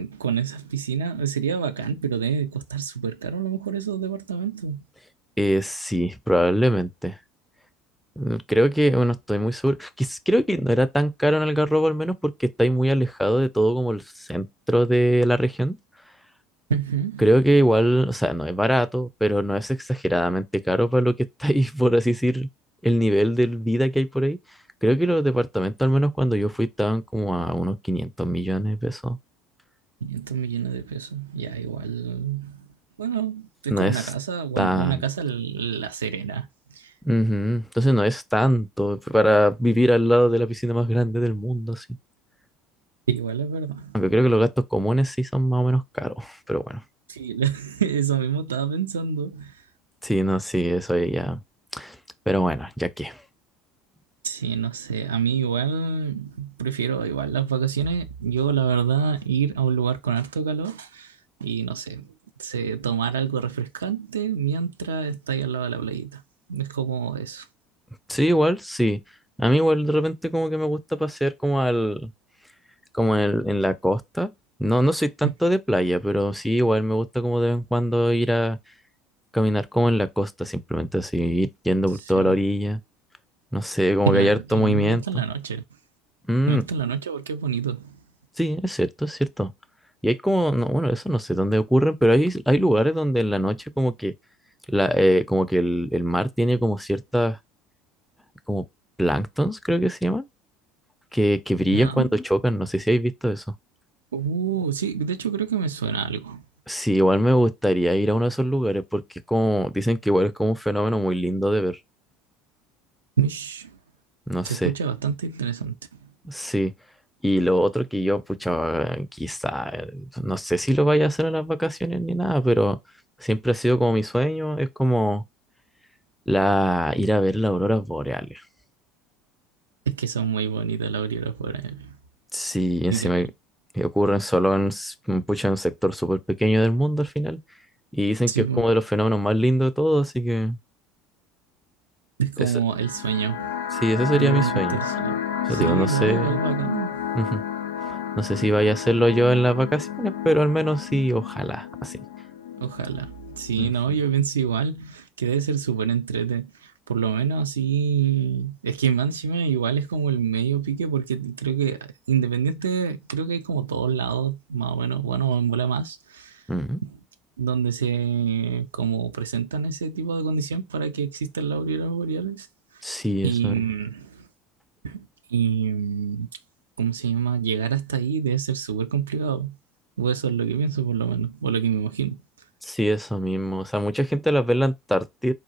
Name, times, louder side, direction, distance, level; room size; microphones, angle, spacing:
voice 1, 0.0-4.8 16.7-17.2 30.0-32.7 33.0-36.5 36.8-36.9 43.1-43.9 47.1-49.5 54.2-61.2 61.4-62.1 62.4-66.2 66.5-67.5 75.2-75.3 82.1-82.4 84.1-85.6 86.5-88.0 101.7-102.0 104.1-106.4 113.2-113.8 114.4-116.0 129.9-132.0 132.9-133.2 138.3-138.7 142.2-143.6 144.1-145.2 145.5-147.0 152.6-166.4 166.8-167.0 167.4-172.5 173.2-174.3 174.8-176.3 176.8-179.5 180.0-182.2, right 7 dB, 80° right, 0.3 m, -26 dB
voice 2, 5.4-7.1 8.2-15.7 17.2-21.1 21.4-22.5 22.8-24.4 24.8-29.2 33.7-34.1 34.6-35.0 37.0-41.9 43.9-46.8 50.0-51.4 51.7-52.0 52.3-53.2 68.1-69.0 69.4-72.1 72.9-74.3 74.6-78.6 79.3-82.8 83.5-85.2 86.3-86.6 88.4-89.5 90.0-94.1 94.7-97.4 98.5-98.6 99.0-100.3 101.1-103.4 106.7-109.0 109.3-111.8 114.3-114.7 116.2-116.7 117.2-122.8 123.2-125.2 126.3-128.4 132.3-133.3 133.7-137.4 137.9-140.6 143.8-144.8 145.5-146.4 147.1-147.4 148.2-151.9 153.6-153.7 166.5-166.8 172.8-173.5 182.6-185.3, equal, ahead, 0.4 m, -22 dB
sound 1, 142.7-153.7, left 8 dB, 75° left, 0.4 m, -31 dB
3.8 x 2.4 x 2.7 m
figure-of-eight pair, 65°, 0 cm